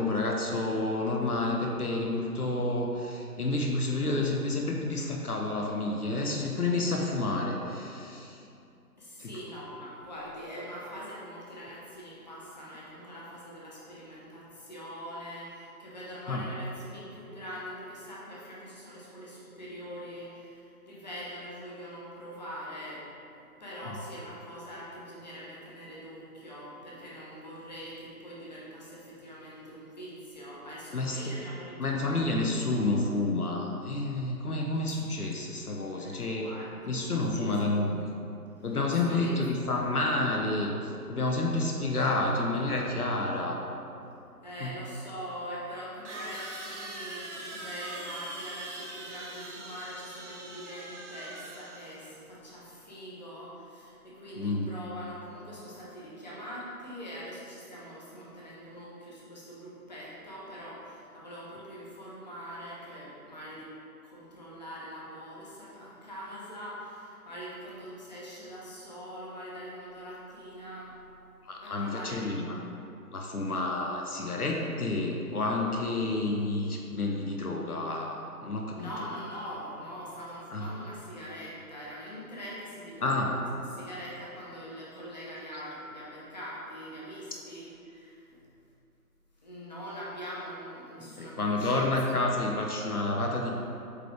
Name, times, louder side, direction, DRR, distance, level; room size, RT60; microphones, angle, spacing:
voice 1, 0.0-8.4 9.2-9.3 16.3-16.5 30.9-31.3 31.8-36.5 36.9-38.1 38.6-43.6 44.6-44.8 54.4-54.7 71.4-72.5 73.1-78.9 80.5-80.6 83.0-83.3 91.0-93.5, left 2 dB, 70° left, 0 dB, 0.8 m, -29 dB
voice 2, 9.0-23.1 23.6-32.5 36.0-37.6 38.6-38.7 38.9-39.4 44.4-63.7 64.0-71.0 71.6-72.3 78.7-83.3 83.7-88.5 89.4-91.9, equal, 25° left, -6 dB, 1.0 m, -43 dB
sound 1, 44.4-44.5 46.1-52.2, right 2 dB, 50° right, 0.7 m, -42 dB
8.2 x 3.5 x 3.4 m, 2.6 s
figure-of-eight pair, 150°, 47 cm